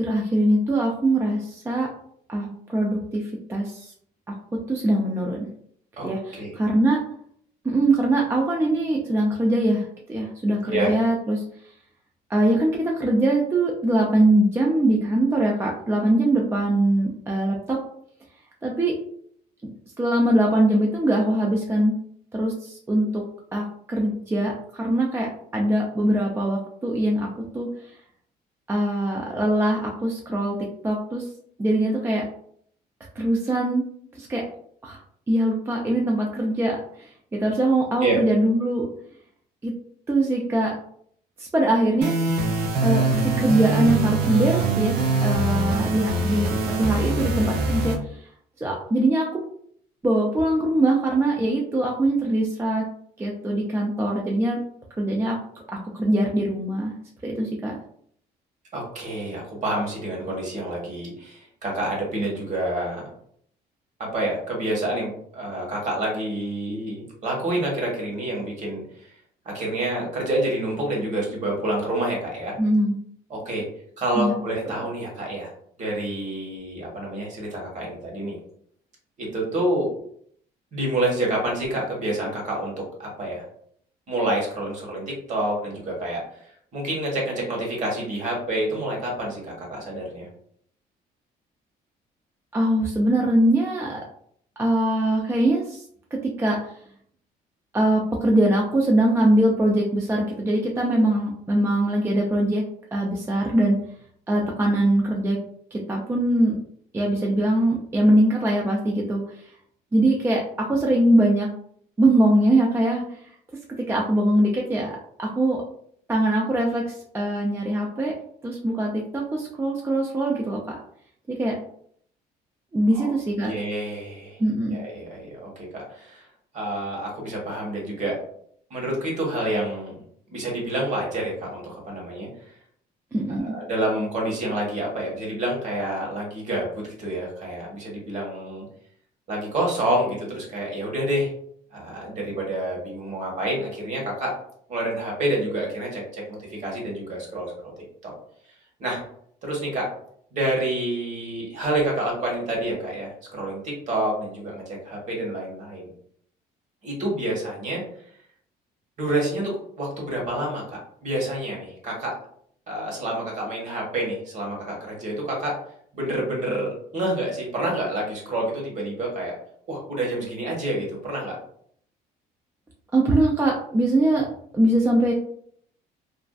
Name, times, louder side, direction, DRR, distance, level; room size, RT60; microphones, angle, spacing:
voice 1, 0.0-1.9 2.3-3.9 4.3-5.5 6.0-7.0 7.6-11.4 12.3-17.8 18.6-19.0 19.6-19.7 20.0-21.9 22.3-23.2 23.5-27.7 28.7-31.3 31.6-32.2 33.2-33.8 34.2-34.4 34.8-35.0 35.3-38.9 39.6-39.7 40.1-40.7 41.4-42.1 42.8-48.0 48.6-49.4 50.0-52.8 53.2-54.6 55.0-55.4 55.7-56.9 57.2-57.8 72.6-73.0 74.1-74.4 92.5-94.0 94.6-95.8 96.1-96.7 97.7-102.6 102.9-103.8 104.3-105.4 105.7-106.6 106.9-109.2 109.9-111.5 112.0-113.0 113.8-115.6 116.1-118.1 118.4-120.8 121.4-121.6 122.7-123.5 124.4-124.8 133.1-133.5 172.9-174.3 174.5-175.1, right 1 dB, 15° right, -1 dB, 0.3 m, -22 dB
voice 2, 6.0-6.5 10.7-10.9 38.0-38.2 58.7-63.1 64.0-69.1 69.4-72.5 73.3-73.6 74.0-75.5 75.8-78.4 79.2-79.9 80.7-82.7 83.0-83.4 84.1-86.2 86.7-90.3 122.9-123.1 123.4-124.4 124.7-126.3 126.5-128.2 128.7-129.9 130.3-132.5 133.3-138.7 139.3-141.3 141.7-144.3 144.7-147.7 148.0-148.1 148.8-149.0 149.4-149.9 150.3-155.9 156.8-157.8 159.0-162.1 162.7-165.5 165.9-169.3 169.7-171.4, right 1 dB, 45° right, -1 dB, 1.1 m, -28 dB
sound 1, 42.0-48.0, right 3 dB, 75° right, 0.5 m, -23 dB
2.5 x 2.2 x 2.3 m, 0.64 s
cardioid pair, 110°, 17 cm